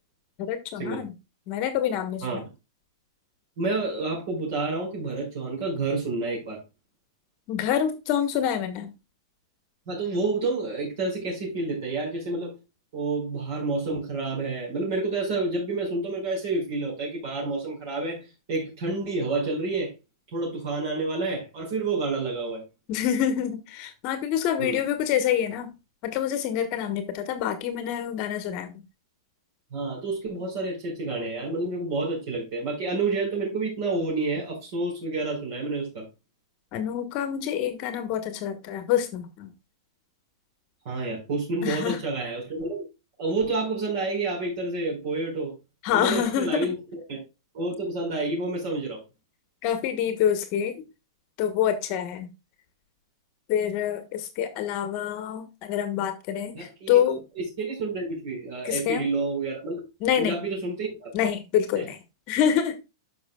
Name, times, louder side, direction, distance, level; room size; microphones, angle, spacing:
voice 1, 0.4-1.1 1.5-2.4 7.5-8.9 22.9-25.7 26.0-28.8 36.7-39.5 41.6-42.0 45.8-46.7 49.6-50.8 51.4-52.3 53.5-57.2 58.6-59.0 60.0-60.4 61.1-62.0 62.3-62.7, left 9 dB, 35° left, 1.3 m, -26 dB
voice 2, 3.6-6.6 9.9-12.5 12.9-19.9 20.3-22.6 24.6-24.8 29.7-36.1 40.8-42.8 43.2-45.5 45.9-47.2 47.5-49.0 56.5-57.0 57.3-59.8 60.1-61.1 61.7-61.8, right 3 dB, 50° right, 5.1 m, -29 dB
13.0 x 6.0 x 2.3 m
supercardioid pair, 165°, 2 cm